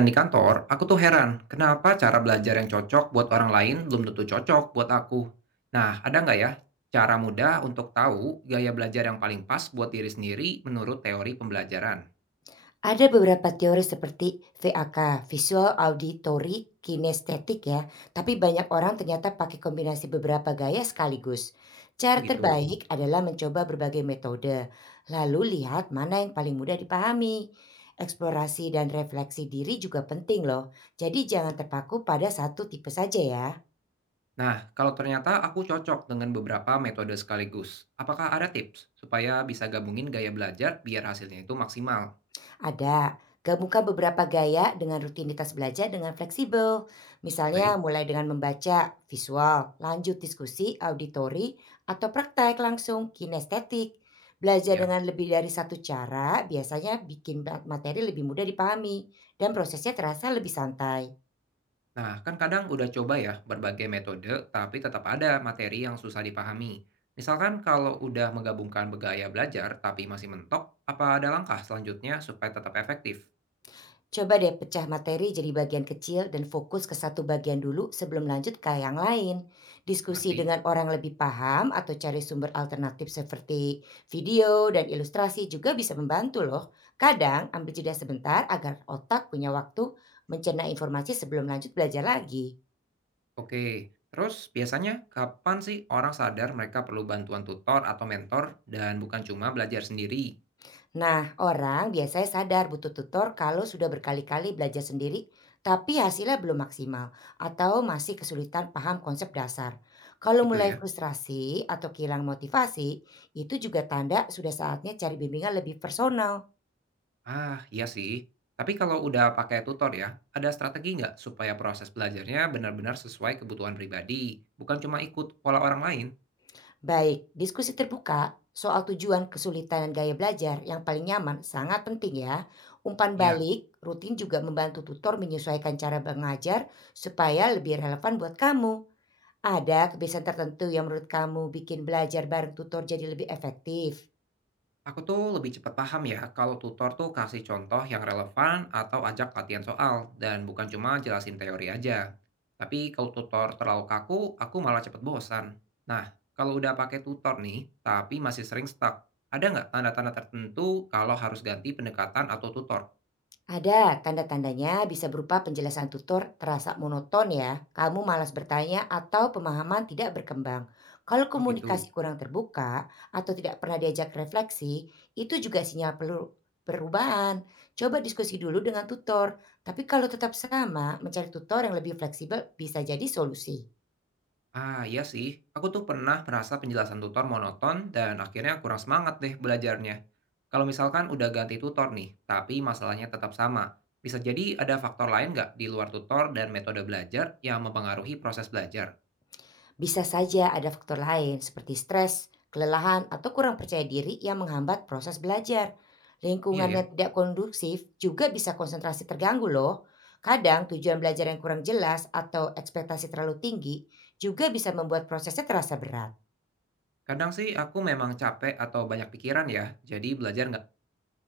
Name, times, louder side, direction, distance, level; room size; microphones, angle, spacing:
voice 1, 0.0-5.3 5.7-6.6 6.9-12.1 22.2-22.5 34.4-37.8 38.1-38.8 39.1-42.1 47.5-47.7 54.7-54.8 62.0-66.8 67.2-70.6 71.0-73.2 80.1-80.5 93.5-93.8 94.1-100.3 110.5-110.8 117.3-118.2 118.6-124.3 124.7-126.1 133.2-133.4 145.1-152.1 152.7-155.5 155.9-156.1 156.4-159.0 159.3-162.8 171.6-171.8 184.5-190.0 190.5-193.7 194.0-198.9 206.5-206.8 217.1-220.6, right 5 dB, 55° right, 0.4 m, -28 dB
voice 2, 12.5-14.3 14.6-33.6 42.5-43.1 43.4-51.8 52.0-53.9 54.4-59.0 59.4-61.1 73.7-86.6 87.0-89.9 90.3-92.5 100.7-102.8 103.1-105.2 105.6-116.4 126.5-128.3 128.6-133.6 133.8-138.8 139.4-144.0 163.5-174.8 175.2-176.2 176.7-177.4 177.8-179.3 179.9-183.6 199.8-202.3 202.5-203.1 203.3-205.7 206.2-209.8 210.2-213.8 214.2-216.1, left 3 dB, 20° left, 0.4 m, -28 dB
4.2 x 3.7 x 3.0 m
head